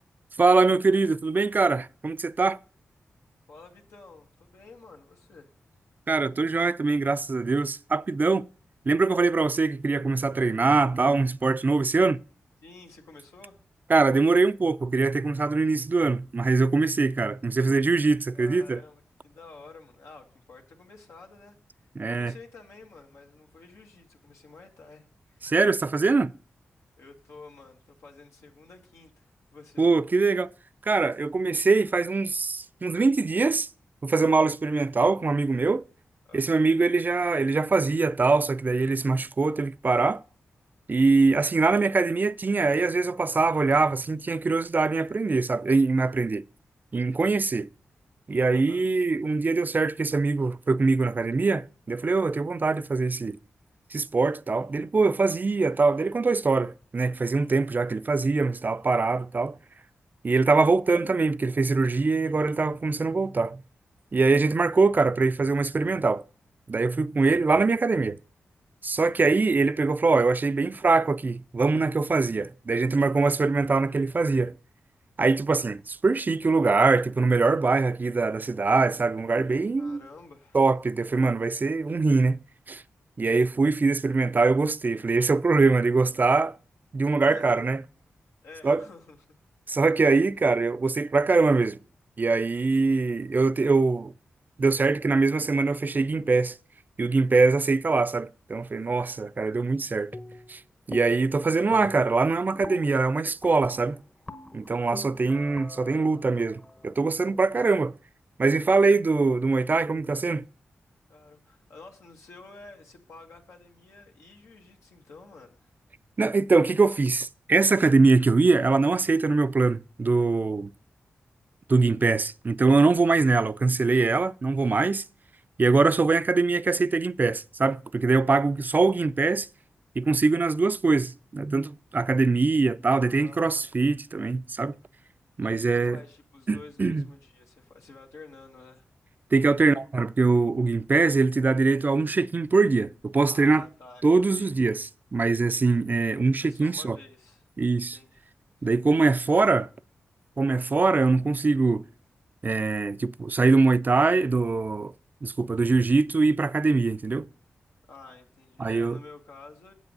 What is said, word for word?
Fala, meu querido, tudo bem, cara? Como que você tá? Fala, Vitão. Tudo bem, mano? E você? Cara, eu tô joia também, graças a Deus. Rapidão, lembra que eu falei pra você que queria começar a treinar, tal, um esporte novo esse ano? Sim, você começou? Cara, demorei um pouco, eu queria ter começado no início do ano, mas eu comecei, cara. Comecei a fazer jiu-jitsu, acredita? Caramba, que da hora, mano. Ah, o que importa é ter começado, né? Eu É. comecei também, mano, mas não foi jiu-jitsu, eu comecei Muay Thai. Sério, você tá fazendo? Eu tô, mano, tô fazendo segunda a quinta. E você? Pô, que legal. Cara, eu comecei faz uns, uns vinte dias, vou fazer uma aula experimental com um amigo meu. Esse meu Aham. amigo, ele já, ele já fazia tal, só que daí ele se machucou, teve que parar. E assim, lá na minha academia tinha, aí às vezes eu passava, olhava, assim, tinha curiosidade em aprender, sabe? Em em aprender, em conhecer. E Aham. aí um dia deu certo que esse amigo foi comigo na academia, daí eu falei, ô, eu tenho vontade de fazer esse, esse esporte e tal. Dele, pô, eu fazia, tal. Daí ele contou a história, né? Que fazia um tempo já que ele fazia, mas estava parado e tal. E ele tava voltando também, porque ele fez cirurgia e agora ele tava começando a voltar. E aí a gente marcou, cara, pra ir fazer uma experimental. Daí eu fui com ele lá na minha academia. Só que aí ele pegou e falou, ó, eu achei bem fraco aqui, vamos na que eu fazia. Daí a gente marcou uma experimental na que ele fazia. Aí, tipo assim, super chique o lugar, tipo, no melhor bairro aqui da, da cidade, sabe? Um lugar bem Caramba. top. Daí eu falei, mano, vai ser um rim, né? E aí fui, fiz a experimental e eu gostei. Falei, esse é o problema, de gostar de um lugar caro, né? É, Só, não. só que aí, cara, eu gostei pra caramba mesmo. E aí, eu, te- eu... Deu certo que na mesma semana eu fechei Gympass. E o Gympass aceita lá, sabe? Então eu falei, nossa, cara, deu muito certo. E aí tô fazendo lá, cara. Lá não é uma academia, lá é uma escola, sabe? Então lá só tem, só tem luta mesmo. Eu tô gostando pra caramba. Mas me fala aí do, do Muay Thai, como que tá sendo? Caramba. Ah, nossa, no seu é. Você paga academia e jiu-jitsu então, mano. Não, então, o que que eu fiz? Essa academia que eu ia, ela não aceita no meu plano do, do Gympass. Então eu não vou mais nela. Eu cancelei ela, não vou mais. E agora eu só vou em academia que aceita Gympass, sabe? Porque daí eu pago só o Gympass e consigo ir nas duas coisas, né? Tanto academia, tal, daí tem Ah, CrossFit também, sabe? Mas você não é, faz tipo os dois no mesmo dia, você faz, você vai alternando, né? tem que alternar, cara, porque o, o Game Pass, ele te dá direito a um check-in por dia. Eu posso Ah, treinar tá, todos os entendi. dias, mas assim, é um Só check-in uma só. vez. Isso. Entendi. Daí, como é fora, como é fora, eu não consigo, é, tipo, sair do Muay Thai, do, desculpa, do Jiu-Jitsu e ir pra academia, entendeu? Ah, entendi. Aí É, no eu, meu caso,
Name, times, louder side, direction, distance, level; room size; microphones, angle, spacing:
voice 1, 0.4-2.6 6.1-8.5 8.9-12.2 13.9-18.8 22.0-22.3 25.4-26.3 29.8-30.5 30.9-33.7 34.0-35.8 36.3-40.2 40.9-46.4 46.9-47.7 48.3-53.4 53.9-59.6 60.2-63.6 64.1-66.2 66.7-68.2 68.8-74.5 75.2-80.0 80.5-82.8 83.2-86.6 86.9-87.8 88.6-88.8 89.7-91.8 92.2-94.1 94.6-96.6 97.0-100.1 100.5-100.6 100.9-104.0 104.5-107.9 108.4-110.4 116.2-120.7 121.7-125.0 125.6-129.5 130.0-134.7 135.4-136.0 136.5-137.0 139.3-143.6 144.0-147.0 147.6-148.0 148.6-149.7 150.4-151.8 152.4-154.9 155.2-157.3 158.6-159.0, right 3 dB, 40° right, 0.4 m, -23 dB
voice 2, 3.5-5.5 12.6-13.6 18.3-25.5 27.0-29.9 36.3-36.7 48.5-48.9 79.8-80.6 87.2-87.7 88.4-89.2 90.1-90.2 111.1-115.7 132.8-133.7 135.4-138.8 143.3-144.1 144.3-144.5 146.4-147.4 147.8-148.3 148.6-148.7 149.3-149.6 157.9-159.7, left 3 dB, 80° left, 1.5 m, -50 dB
sound 1, 100.1-100.6 100.9-101.4 101.7-107.5, left 1 dB, 20° left, 0.8 m, -43 dB
8.1 x 7.5 x 5.3 m
cardioid pair, 55°, 5 cm